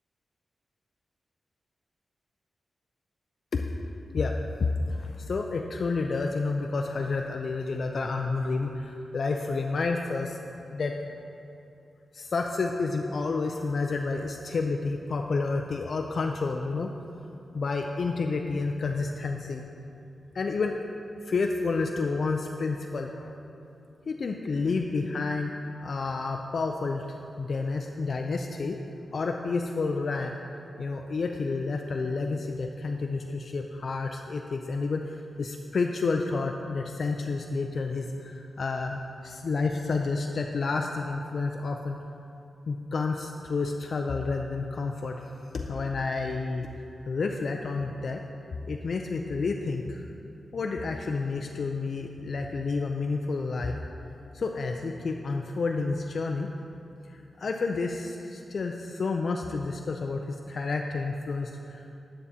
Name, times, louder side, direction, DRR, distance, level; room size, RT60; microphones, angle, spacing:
voice 1, 4.6-10.4 10.7-10.9 12.1-16.9 17.5-19.7 20.3-20.7 21.3-23.3 24.1-25.5 25.8-27.0 27.4-28.8 29.1-30.4 30.8-42.0 42.7-45.3 45.5-48.2 48.7-50.0 50.5-53.8 54.3-56.5 57.0-61.9, left 3 dB, 60° left, 3 dB, 0.4 m, -30 dB
9.3 x 8.7 x 2.8 m, 2.8 s
wide cardioid pair, 90°, 0 cm